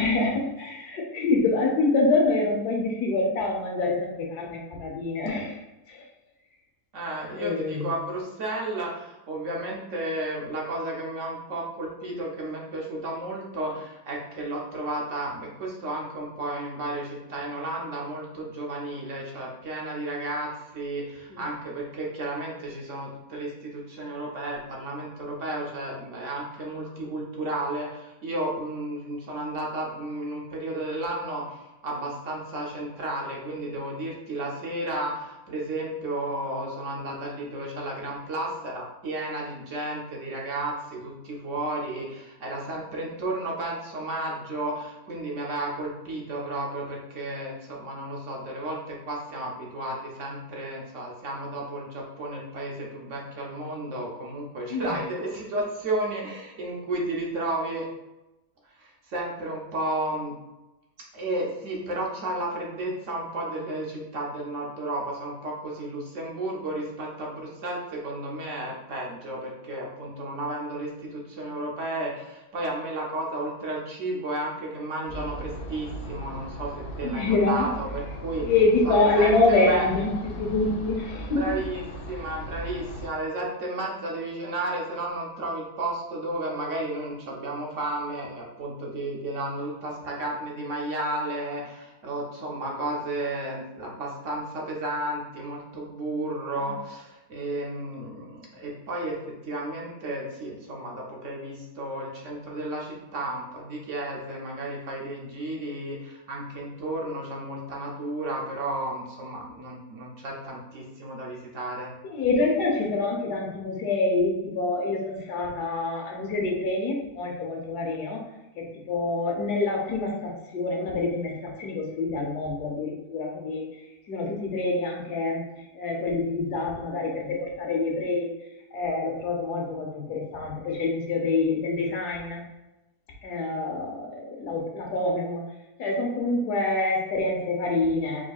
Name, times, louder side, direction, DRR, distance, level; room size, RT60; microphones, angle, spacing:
voice 1, 0.0-5.6 5.9-6.1 7.3-7.9 21.3-21.4 54.7-55.0 77.0-77.7 78.4-81.6 96.6-96.8 112.0-118.2 118.6-123.8 124.1-125.4 125.7-128.3 128.7-132.5 133.2-135.4 135.8-138.3, left 3 dB, 85° left, 0 dB, 1.5 m, -26 dB
voice 2, 6.9-57.9 58.7-60.4 61.1-78.5 78.8-79.9 81.3-111.9, right 1 dB, 55° right, -2 dB, 1.1 m, -33 dB
sound 1, 75.1-83.1, right 1 dB, 55° left, 0.8 m, -38 dB
4.5 x 4.4 x 2.4 m, 0.98 s
omnidirectional pair, 1.7 m